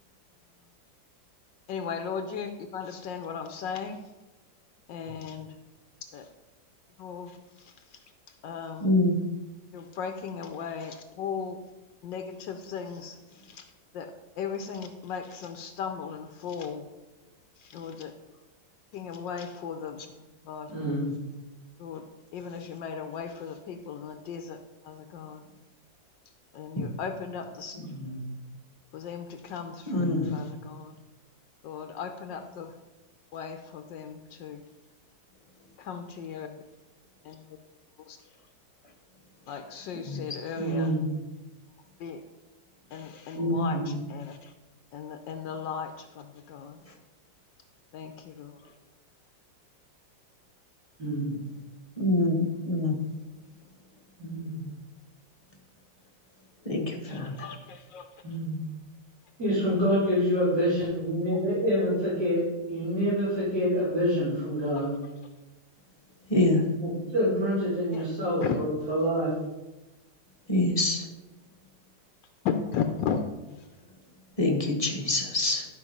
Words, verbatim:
Anyway, Lord, you, you understand what I'm saying, and that you're, um, mm. you're breaking away all negative things, that everything makes them stumble and fall. Lord, that taking a way for them, God. Mm. Lord, even as you made a way for the people in the desert, Father God, and you opened up the sea for them to come through, mm. Father God. Lord, open up the way for them to come to you, and like Sue said earlier, be in, in light and in the, in the light, Father God. Thank you, Lord. Mm. Mm. Mm. Mm. Thank you, Father. Mm. Yes, when God gives you a vision, never ever forget, you never forget a vision from God. Yeah. It's imprinted in your soul for, for life. Yes. Thank you, Jesus.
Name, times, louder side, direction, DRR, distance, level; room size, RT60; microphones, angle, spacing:
voice 1, 1.7-4.0 4.9-5.6 6.1-6.3 7.0-8.0 8.4-8.9 9.7-11.6 12.0-13.7 13.9-14.1 14.4-16.9 17.6-18.1 18.9-20.7 21.8-24.6 24.8-25.5 26.5-27.8 28.9-30.9 31.6-32.7 33.3-34.6 35.8-36.6 37.2-37.4 38.1-38.2 39.5-40.9 42.0-42.2 42.9-44.5 44.9-46.8 47.9-48.7 57.1-58.1 64.7-64.9 67.9-68.0 68.4-68.6 72.4-73.7, left 6 dB, 80° left, 6 dB, 1.4 m, -36 dB
voice 2, 8.8-9.2 29.9-30.3 40.1-40.2 52.0-53.0 56.6-57.5 66.3-66.6 70.5-71.0 74.4-75.6, left 2 dB, 20° left, 1 dB, 1.1 m, -25 dB
voice 3, 20.7-21.1 27.7-28.2 29.9-30.3 40.6-41.1 43.3-43.9 51.0-51.4 54.2-54.7 58.2-58.7 59.4-62.4 62.7-64.9 66.8-69.3, equal, 55° right, -11 dB, 4.2 m, -27 dB
12.0 x 5.2 x 5.4 m, 1.1 s
omnidirectional pair, 2.0 m